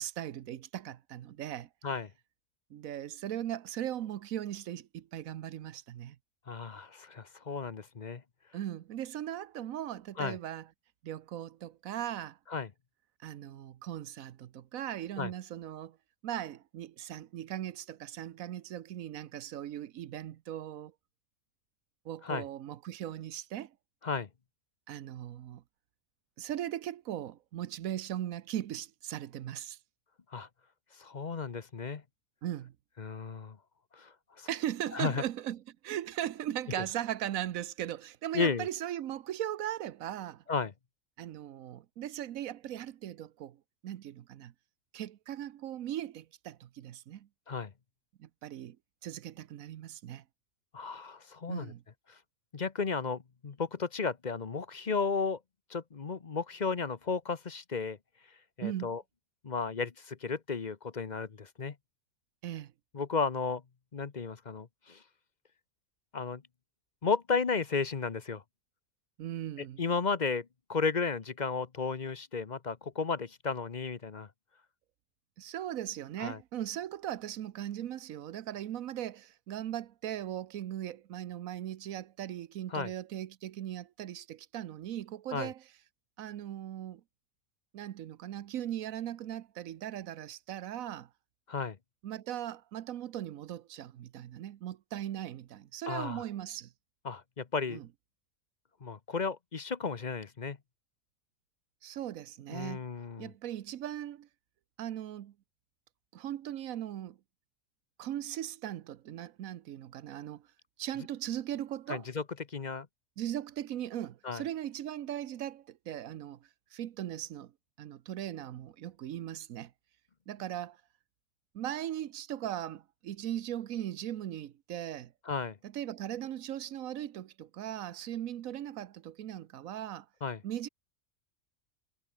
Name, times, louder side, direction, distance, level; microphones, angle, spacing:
voice 1, 0.0-1.7 2.7-6.2 8.5-10.7 11.0-12.4 13.2-16.0 16.2-20.9 22.0-23.7 24.9-25.6 26.4-29.8 32.4-32.7 34.5-40.4 41.2-43.6 43.8-44.5 44.9-47.3 48.2-48.8 49.0-50.2 51.5-51.8 58.6-58.9 62.4-62.7 69.2-69.8 75.4-85.6 86.2-87.0 87.7-91.1 92.0-96.7 97.7-97.9 101.8-102.8 103.2-104.3 104.8-105.3 106.1-107.2 108.0-110.5 110.8-112.1 113.2-117.5 117.8-119.7 120.3-120.8 121.5-125.1 125.6-130.1 130.4-130.7, right 11 dB, 80° right, 1.2 m, -39 dB
voice 2, 6.5-8.2 10.2-10.4 12.5-12.7 15.2-15.3 22.2-22.4 24.0-24.3 30.3-30.5 30.9-32.0 33.0-33.6 33.9-34.5 34.9-35.2 36.8-36.9 38.3-38.7 40.5-40.7 47.5-47.7 50.7-51.7 52.1-52.2 52.5-55.4 55.7-58.0 58.6-59.0 59.4-61.7 62.9-63.6 63.9-65.0 66.1-66.4 67.0-68.4 69.6-74.3 76.2-76.4 82.7-82.9 85.3-85.5 91.5-91.8 95.9-96.2 97.0-97.8 98.8-100.6 102.5-103.3 111.9-112.2 112.5-112.9 114.2-114.4 125.3-125.6 130.2-130.4, left 5 dB, 35° left, 0.9 m, -34 dB
omnidirectional pair, 1.4 m